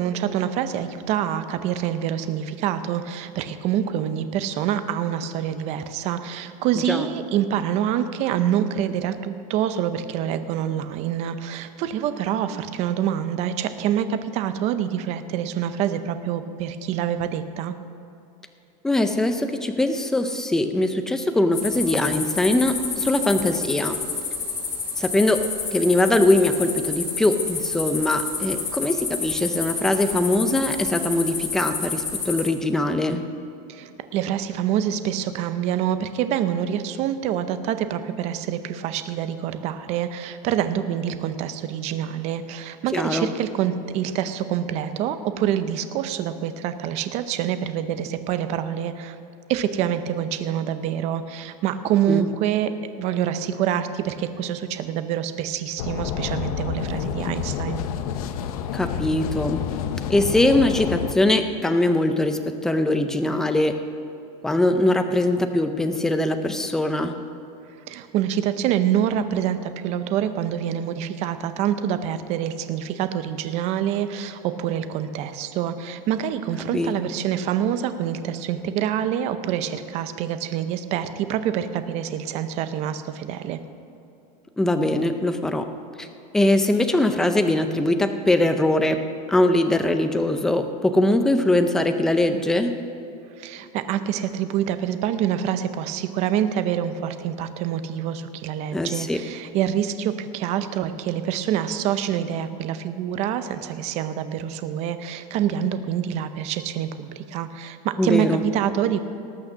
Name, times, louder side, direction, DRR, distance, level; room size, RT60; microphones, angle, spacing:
voice 1, 0.0-17.7 33.7-49.2 49.5-57.8 67.9-83.6 93.4-109.0, right 10 dB, 35° right, 11 dB, 0.6 m, -26 dB
voice 2, 18.8-23.9 25.0-25.4 25.7-33.2 42.9-43.3 52.1-52.3 58.7-59.6 60.1-63.8 64.4-67.1 76.7-77.1 84.6-85.6 86.0-86.1 86.3-89.0 89.3-92.7 98.7-99.2 108.0-108.4, left 1 dB, 5° left, 7 dB, 0.4 m, -21 dB
sound 1, 21.5-32.5, left 5 dB, 20° left, 1.2 m, -29 dB
sound 2, 55.8-61.1, left 8 dB, 85° left, 0.8 m, -29 dB
18.5 x 6.3 x 6.3 m, 2.7 s
supercardioid pair, 170°, 18 cm